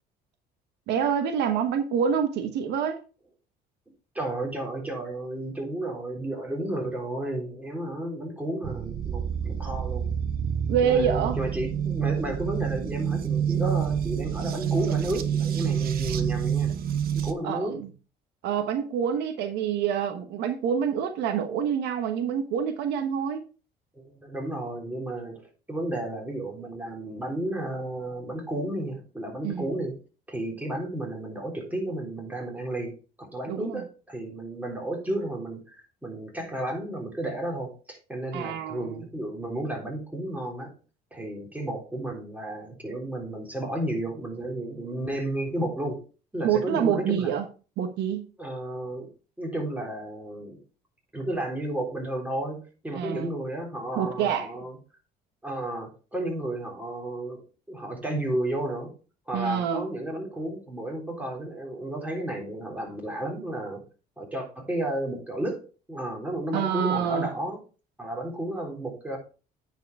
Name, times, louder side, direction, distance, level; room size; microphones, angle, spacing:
voice 1, 0.9-3.0 10.7-11.4 17.4-17.9 18.4-23.4 29.4-29.7 33.5-33.8 38.3-39.1 46.4-47.4 47.8-48.2 52.9-53.3 53.9-54.6 59.3-59.8 66.5-67.3, right 8 dB, 80° right, 1.2 m, -27 dB
voice 2, 4.2-10.1 10.8-16.8 17.1-17.8 24.0-30.0 30.3-40.7 41.1-46.0 46.3-47.3 48.4-49.1 49.4-50.6 51.1-54.8 55.4-57.4 57.7-58.9 59.3-63.8 64.2-67.6 68.0-69.2, right 1 dB, 10° right, 3.5 m, -32 dB
sound 1, 8.6-17.3, right 8 dB, 65° right, 1.0 m, -28 dB
9.4 x 4.8 x 4.7 m
cardioid pair, 110°, 17 cm